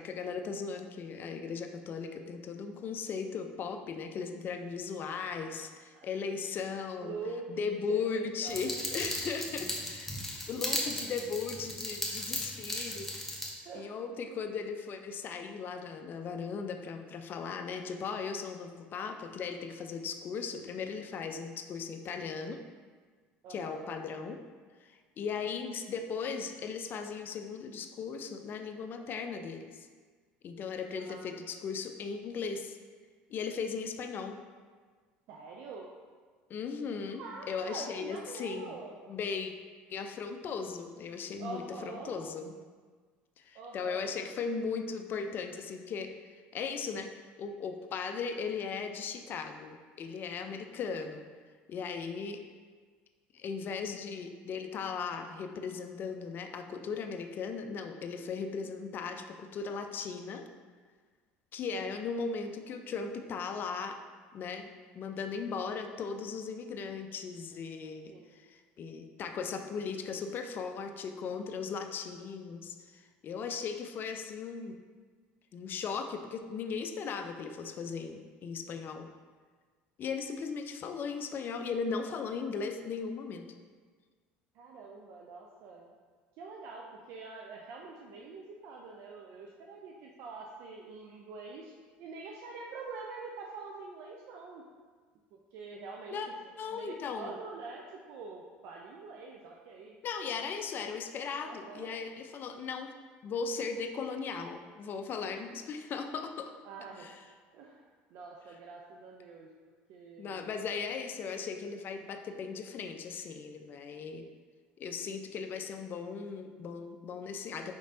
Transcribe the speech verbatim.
Que a galera tá zoando que a Igreja Católica tem todo um conceito pop, né? Que eles entregam visuais, eleição, debut, look de debut, de, de desfile. E ontem, quando ele foi ele sair lá na, na varanda pra, pra falar, né? Tipo, ó, oh, eu sou o novo Papa, que daí ele tem que fazer o discurso. Primeiro ele faz um discurso em italiano, que é o padrão. E aí, depois, eles fazem o segundo discurso na língua materna deles. Então, era pra ele ter feito o discurso em inglês. E ele fez em espanhol. Sério? Uhum. Ah, eu achei, assim, bem afrontoso. Eu achei oh, muito afrontoso. Oh. Então, eu achei que foi muito importante, assim, porque é isso, né? O, o padre, ele é de Chicago. Ele é americano. E aí... Em vez de dele estar tá lá representando, né, a cultura americana, não, ele foi representar tipo, a cultura latina, que é no momento que o Trump tá lá, né, mandando embora todos os imigrantes e, e tá com essa política super forte contra os latinos. Eu achei que foi assim um, um choque, porque ninguém esperava que ele fosse fazer em espanhol. E ele simplesmente falou em espanhol e ele não falou em inglês em nenhum momento. Caramba, nossa. Que legal, porque é realmente bem inusitado, né? Eu, eu esperaria que ele falasse em inglês e nem acharia problema ele estar falando em inglês, não. Porque realmente... Não, não então... Falando, né? Tipo, fala em inglês, ok. Não, e era isso, era o esperado. E aí ele falou, não, vou ser decolonial, vou falar em espanhol. Ah, nossa, graças a Deus. Não, mas aí é isso, eu achei que ele vai bater bem de frente, assim, ele vai... Eu sinto que ele vai ser um bom, bom, bom nesse...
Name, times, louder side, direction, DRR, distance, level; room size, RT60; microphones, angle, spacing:
voice 1, 0.0-7.2 7.5-10.2 10.5-13.4 13.7-22.6 23.5-24.4 24.8-29.9 30.4-32.8 33.3-34.4 36.5-38.7 39.1-39.5 39.9-42.5 43.4-46.2 46.5-47.1 47.4-51.3 51.7-52.4 53.3-60.4 61.5-64.0 64.3-74.8 75.5-79.1 80.0-83.4 96.1-96.3 96.6-97.3 100.0-102.9 103.2-106.5 107.0-107.1 110.2-114.3 114.8-117.7, left 5 dB, 45° left, 6 dB, 0.4 m, -37 dB
voice 2, 5.1-5.5 5.9-6.1 7.0-8.6 10.9-11.0 13.6-13.9 14.3-14.5 23.4-24.0 30.9-31.3 35.3-35.9 37.2-39.0 41.4-42.2 43.5-44.2 68.1-68.4 84.5-85.9 86.4-91.7 92.0-94.6 95.3-100.0 101.4-102.0 106.6-107.1 107.5-109.5 109.9-110.7, right 4 dB, 65° right, -1 dB, 0.4 m, -45 dB
sound 1, 8.5-13.5, left 1 dB, 5° left, 0.9 m, -36 dB
5.1 x 3.2 x 2.6 m, 1.5 s
hypercardioid pair, 80°, 5 cm